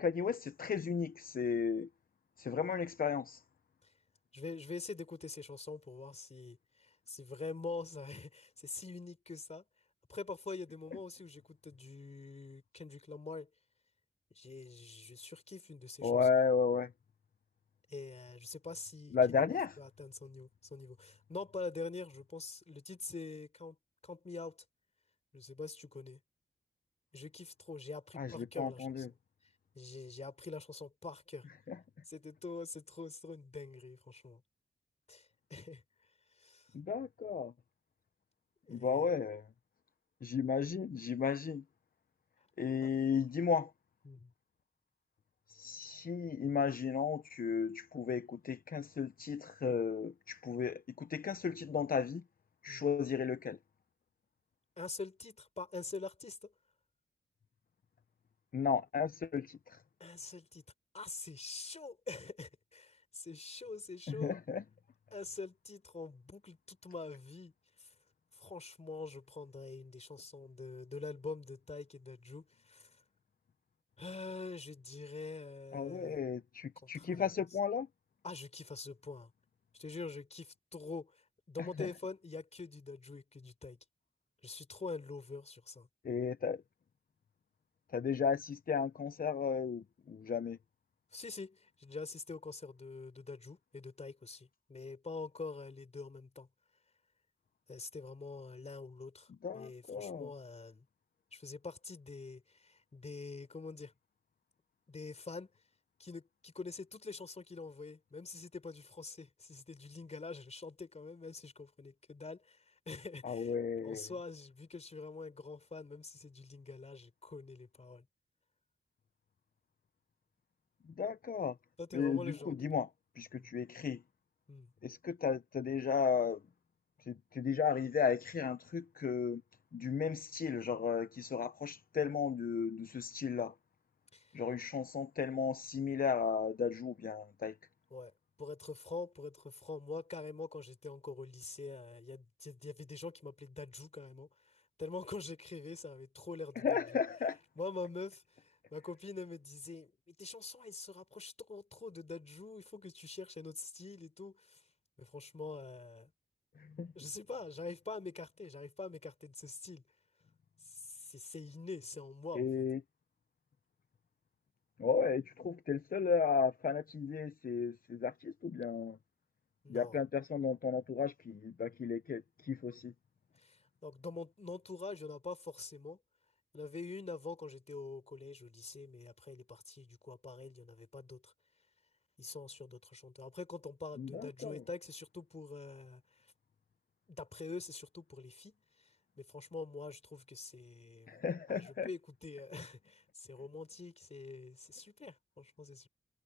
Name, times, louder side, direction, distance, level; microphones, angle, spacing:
voice 1, 0.0-1.9 2.4-3.4 16.0-16.9 19.1-19.8 28.2-29.1 31.7-31.8 36.7-37.5 38.7-39.4 40.2-41.6 42.6-43.7 45.5-52.2 52.6-53.6 58.5-59.8 64.1-64.6 75.7-77.9 81.6-81.9 86.0-86.6 87.9-90.6 99.4-100.3 113.2-114.1 121.0-121.6 121.9-122.9 123.2-124.0 124.8-126.4 127.1-129.4 129.7-133.5 134.3-137.5 146.6-147.4 156.6-156.9 162.3-162.8 164.8-169.0 169.7-172.9 184.0-184.6 191.1-191.9, left 6 dB, 55° left, 0.8 m, -34 dB
voice 2, 4.3-9.6 10.1-13.5 14.3-16.2 17.9-23.8 24.0-24.6 25.3-26.2 27.1-29.1 29.7-31.5 32.1-34.4 35.1-35.8 36.4-36.7 38.7-39.1 42.8-42.9 44.0-44.3 52.7-52.9 54.8-56.5 60.0-60.6 60.9-64.4 65.1-67.5 67.8-67.9 68.3-73.0 74.0-76.4 76.8-77.3 78.2-79.3 79.7-83.8 84.4-85.9 91.1-96.5 97.7-100.9 101.3-103.9 104.9-105.5 106.0-113.5 113.8-118.0 121.8-122.7 123.3-123.5 124.5-124.7 134.1-134.4 137.9-138.1 138.4-146.8 147.6-154.6 155.0-156.1 156.9-159.8 160.6-162.6 169.6-170.0 173.4-176.0 176.5-181.3 182.2-186.3 187.1-195.9, left 4 dB, 35° left, 4.3 m, -46 dB
wide cardioid pair, 135°, 18 cm